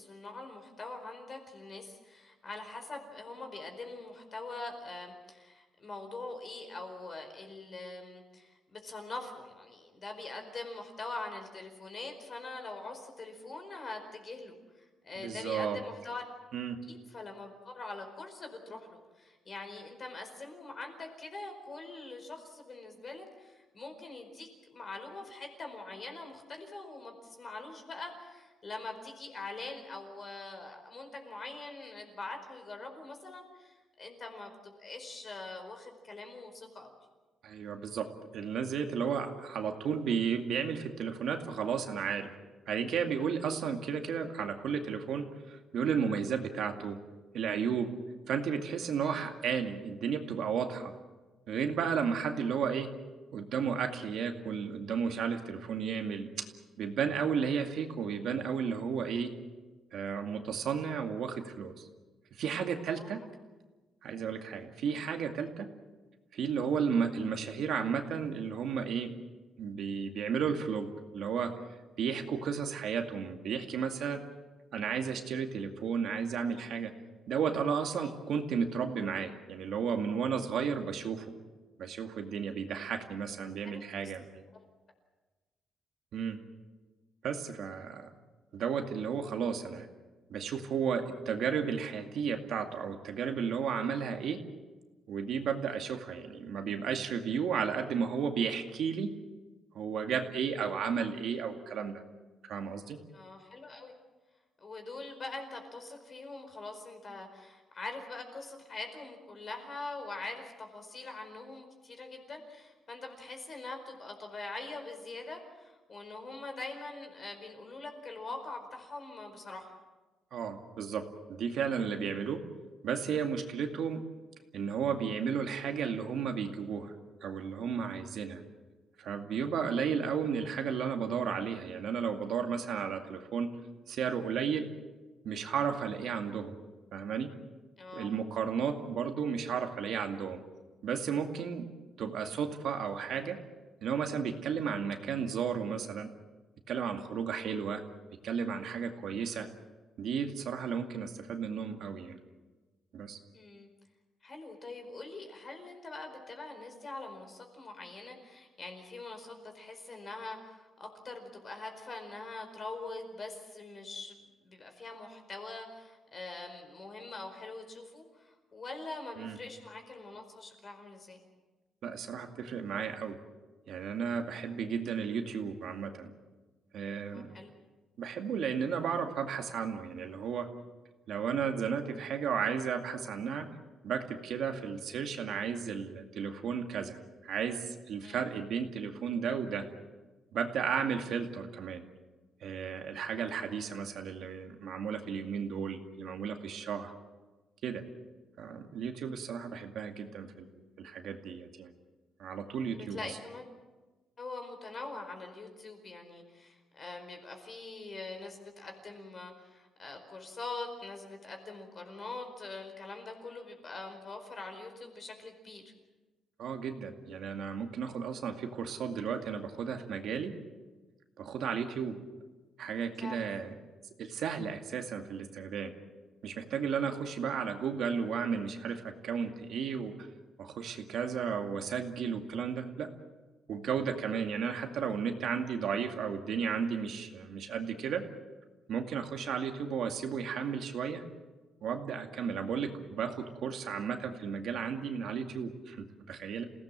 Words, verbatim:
صناع المحتوى عندك لناس على حسب هما بيقدموا محتوى آم، موضوعه ايه او ال آم، بتصنفه، يعني ده بيقدم محتوى عن التليفونات فانا لو عوزت تليفون هتجه له. آه، ده بيقدم بالضبط. محتوى عن إمم. التدريب فلما بتدور على كورس بتروح له. يعني انت مقسمهم عندك كده، كل شخص بالنسبة لك ممكن يديك معلومة في حتة معينة مختلفة وما بتسمعلوش بقى لما بتيجي إعلان أو آه، منتج معين اتبعت له يجربه مثلا، أنت ما بتبقاش آه، واخد كلامه ثقة أوي. أيوه بالضبط، الناس ديّة اللي هو على طول بي بيعمل في التليفونات فخلاص أنا عارف، بعد كده بيقول أصلًا كده، كده على كل تليفون بيقول المميزات بتاعته، العيوب، فأنتِ بتحسّي إن هو حقّاني، الدنيا بتبقى واضحة، غير بقى لمّا حد اللي هو إيه، قدّامه أكل ياكل، قدّامه مش عارف تليفون يعمل، بتبان أوي اللي هي fake وبيبان أوي اللي هو إيه، آآ متصنّع وواخد فلوس. في حاجة تالتة، عندك حق. عايز أقول لِك حاجة، في حاجة تالتة في اللي هو الم المشاهير عامةً اللي هم إيه، بي بيعملوا الvlog اللي هو بيحكوا قصص حياتهم، بيحكي مثلًا أنا عايز أشتري تليفون، عايز أعمل حاجة، دوّة أنا أصلًا كنت متربي معاه، يعني اللي هو من وأنا صغير باشوفه، باشوف الدنيا بيضحّكني مثلًا بيعمل عارف حاجة بي تستخدمها. إمم، بس ف دوّة اللي هو خلاص أنا باشوف هو التجارب الحياتية بتاعته أو التجارب اللي هو عملها إيه ودي بابدأ أشوفها، يعني ما بيبقاش review على قد ما هو بيحكي لي هو جاب إيه أو عمل إيه أو الكلام ده، فاهمة قصدي؟ اه، حلو قوي. ودول بقى انت بتثق فيهم خلاص، انت عارف بقى قصة حياتهم كلها وعارف تفاصيل عنهم كتيرة جدا، فانت بتحس انها بتبقى طبيعية بزيادة، وان هما دايما آه، بينقلوا لك الواقع بتاعهم بصراحة. آه، بالضبط، دي فعلًا اللي بيعملوه، بس هي مشكلتهم إن هو بيعملوا الحاجة اللي هم بيجيبوها أو اللي هم عايزينها، فبيبقى قليل أوي من الحاجة اللي أنا بادوّر عليها، يعني أنا لو بادوّر مثلًا على تليفون سعره قليل مش هاعرف ألاقيه عندهم، فاهماني؟ اه، المقارنات برضه مش هاعرف ألاقيها عندهم، بس ممكن تبقى صُدفة أو حاجة إن هو مثلًا بيتكلّم عن مكان زاره مثلًا، بيتكلّم عن خروجة حلوة، بيتكلّم عن حاجة كويسة، دي الصراحة اللي ممكن أستفاد منّهم أوي يعني، بس. امم حلو. طيب قولي، هل انت بقى بتتابع الناس دي على منصات معينة؟ يعني في منصات بتحس انها اكتر بتبقى هادفة انها تروج بس مش بيبقى فيها محتوى آم، مهم او حلو تشوفه، ولا ما إمم. بيفرقش معاك المنصة شكلها عامل ازاي؟ لأ الصراحة بتفرق معايا أوي، يعني أنا باحب جدًا اليوتيوب عامةً، اه، آمم، حلو. باحبه لإن أنا باعرف أبحث عنّه، يعني اللي هو لو أنا اتزنقت في حاجة وعايز أبحث عنها، باكتب كده في الsearch أنا عايز التليفون كذا، عايز الفرق مم. بين تليفون ده وده، بابدأ أعمل filter كمان، آآ الحاجة الحديثة مثلًا اللي معمولة في اليومين دول، اللي معمولة في الشهر، كده. فاليوتيوب الصراحة باحبها جدًا في ال في الحاجات ديّة يعني، على طول يوتيوب بتلاقي الصراحة. كمان هو متنوع على اليوتيوب، يعني آه، بيبقى فيه ناس بتقدم آه، كورسات، ناس بتقدم مقارنات، آه، الكلام ده كله بيبقى متوفر على اليوتيوب بشكل كبير. آه جدًا، يعني أنا ممكن آخد أصلًا في كورسات دلوقتي أنا باخدها في مجالي، باخدها على اليوتيوب. حاجة كده فعلا. س سهلة أساسًا في الاستخدام، مش محتاج اللي أنا أخُش بقى على جوجل وأعمل مش عارف account إيه و وأخُش كذا وأسجّل والكلام ده، لأ، والجودة كمان، يعني أنا حتى لو النت عندي ضعيف أو الدنيا عندي مش مش قد كده، ممكن أخُش على اليوتيوب وأسيبه يحمّل شوية وأبدأ أكمّل، أنا باقول لِك باخد كورس عامةً في المجال عندي من على اليوتيوب متخيّلة؟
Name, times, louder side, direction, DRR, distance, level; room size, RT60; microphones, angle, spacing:
voice 1, 0.0-16.2 16.9-36.9 49.0-49.3 62.9-63.2 78.0-78.1 103.1-103.9 104.6-119.7 137.8-138.1 153.3-153.7 154.2-171.2 177.1-177.5 188.0-188.2 196.9-197.0 202.7-203.4 204.2-215.6 223.0-223.3, left 3 dB, 30° left, 5 dB, 4.7 m, -44 dB
voice 2, 15.2-15.8 16.5-16.8 37.4-38.1 38.3-42.4 42.7-47.0 47.3-47.9 48.3-50.9 51.5-52.9 53.3-56.5 56.8-59.3 59.9-61.9 62.3-63.2 64.0-65.7 66.3-69.1 69.6-71.5 72.0-74.2 74.7-76.9 77.3-81.4 81.8-84.4 86.1-86.4 87.2-88.1 88.5-89.9 90.3-94.4 95.1-99.1 99.7-102.0 102.5-103.0 120.3-122.4 122.8-124.0 124.5-127.0 127.2-128.4 129.0-133.5 133.9-134.7 135.2-136.6 136.9-137.3 137.9-140.4 140.8-141.7 142.0-143.4 143.8-146.1 146.7-147.8 148.2-149.5 150.0-152.2 152.9-153.2 169.2-169.4 171.8-173.2 173.7-176.1 176.7-177.3 178.0-180.5 181.1-183.5 183.8-187.0 187.2-189.7 190.3-191.8 192.4-196.9 197.6-197.8 198.4-200.5 200.8-201.7 202.2-203.2 216.4-220.4 221.2-222.0 222.6-223.6 224.0-225.7 226.2-230.1 230.4-232.9 233.5-238.1 238.7-241.0 241.6-246.5, right 7 dB, 65° right, 4 dB, 2.2 m, -33 dB
28.0 x 17.5 x 7.6 m, 1.2 s
cardioid pair, 150°, 0 cm